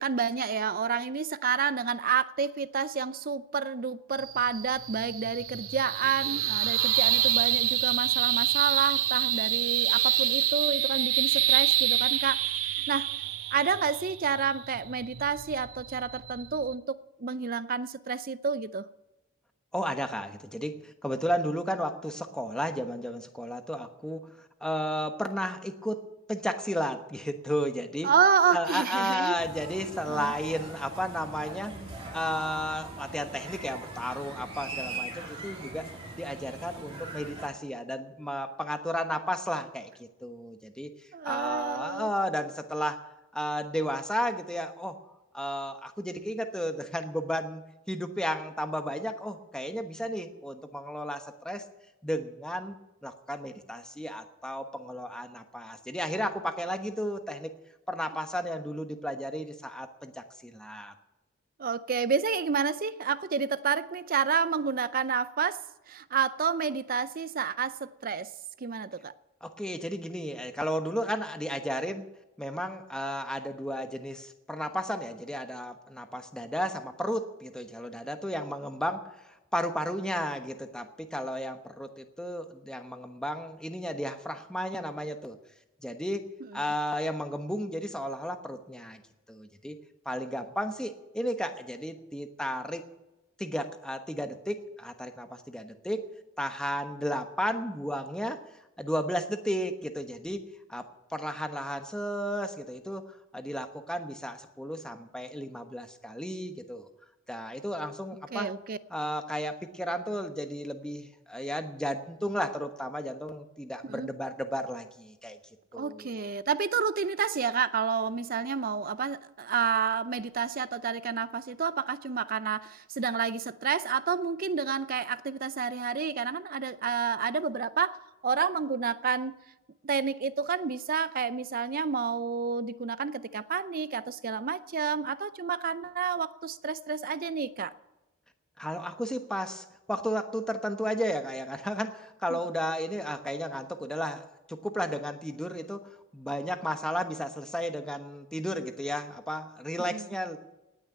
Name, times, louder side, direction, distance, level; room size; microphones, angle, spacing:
voice 1, 0.0-12.5 12.9-13.2 13.5-18.8 28.0-29.4 30.1-30.3 41.1-42.1 61.6-65.6 65.9-68.3 68.6-69.1 108.3-108.8 113.9-114.1 115.7-128.0 128.2-129.3 129.8-137.7 142.3-142.4 149.9-150.1, right 6 dB, 45° right, 0.5 m, -29 dB
sound 1, 4.1-16.7, right 13 dB, 80° right, 0.7 m, -27 dB
voice 2, 19.7-24.2 24.6-28.1 28.5-31.8 32.1-35.8 36.2-40.9 41.2-43.0 43.3-45.0 45.3-47.6 47.9-51.6 52.0-52.8 53.0-57.5 57.9-60.9 69.4-72.0 72.4-79.1 79.5-85.4 85.8-86.2 86.5-89.0 89.3-89.8 90.0-92.8 93.4-96.1 96.4-98.4 98.8-100.4 100.7-103.0 103.3-106.9 107.3-108.5 108.9-115.4 115.7-116.1 138.6-145.8 146.1-150.4, equal, 5° left, 1.1 m, -33 dB
sound 2, 29.4-37.5, right 2 dB, 25° right, 2.8 m, -41 dB
18.5 x 6.5 x 8.8 m
head